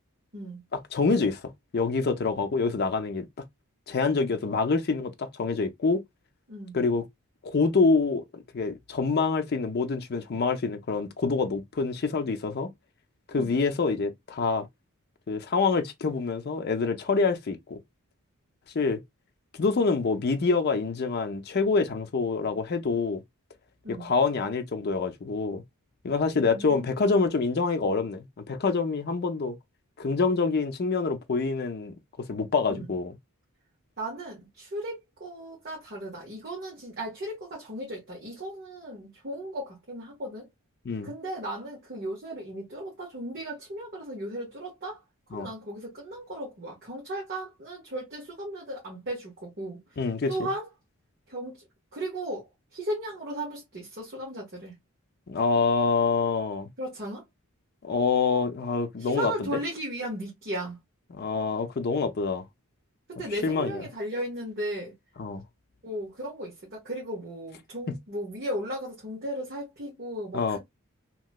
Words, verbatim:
음. 딱 정해져 있어. 여기서 들어가고 여기서 나가는 게 딱 제한적이어서 막을 수 있는 것도 딱 정해져 있고 음. 그리고 고도 되게 전망할 수 있는 모든 주변 전망할 수 있는 그런 고도가 높은 시설도 있어서 그 음. 위에서 이제 다 그 상황을 지켜보면서 애들을 처리할 수 있고 사실 교도소는 뭐 미디어가 인증한 최고의 장소라고 해도 이게 음. 과언이 아닐 정도여가지고 이건 사실 내가 좀 음. 백화점을 좀 인정하기가 어렵네. 백화점이 한 번도 긍정적인 측면으로 보이는 것을 못 음. 봐가지고. 나는 출입구가 다르다. 이거는 진, 아니 출입구가 정해져 있다. 이거는 좋은 것 같기는 하거든. 음, 근데 나는 그 요새를 이미 뚫었다. 좀비가 침략을 해서 요새를 뚫었다. 그럼 어, 난 거기서 끝난 거라고 봐. 경찰관은 절대 수감자들 안 빼줄 거고. 음, 그치. 또한 경 그리고 희생양으로 삼을 수도 있어 수감자들을. 어, 그렇잖아? 어, 아, 너무 시선을 나쁜데? 돌리기 위한 미끼야. 아, 그거 너무 나쁘다. 어, 근데 내 실망이야. 생명이 달려 있는데 어, 뭐 그런 거 있을까? 그리고 뭐 종, 뭐 위에 올라가서 정태를 살피고 뭐 그, 어,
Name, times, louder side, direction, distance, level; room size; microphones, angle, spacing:
voice 1, 0.7-1.4 1.7-3.2 3.9-6.0 6.7-7.1 7.4-8.2 8.5-12.7 13.3-14.7 15.3-17.8 18.7-19.0 19.6-23.2 23.9-25.6 26.0-29.6 30.0-31.9 32.3-33.1 40.8-41.1 45.3-45.5 50.0-50.5 55.3-56.7 57.8-59.5 61.1-62.4 63.3-63.8 65.2-65.4 67.9-68.0 70.3-70.6, left 4 dB, 45° left, 0.5 m, -26 dB
voice 2, 26.3-26.9 32.7-32.9 34.0-40.5 41.0-45.0 45.3-49.8 50.3-50.7 51.3-51.6 51.9-52.5 52.7-54.7 56.8-57.2 59.0-60.8 63.1-64.9 65.8-70.6, right 1 dB, 45° right, 1.3 m, -36 dB
3.0 x 2.9 x 2.2 m
head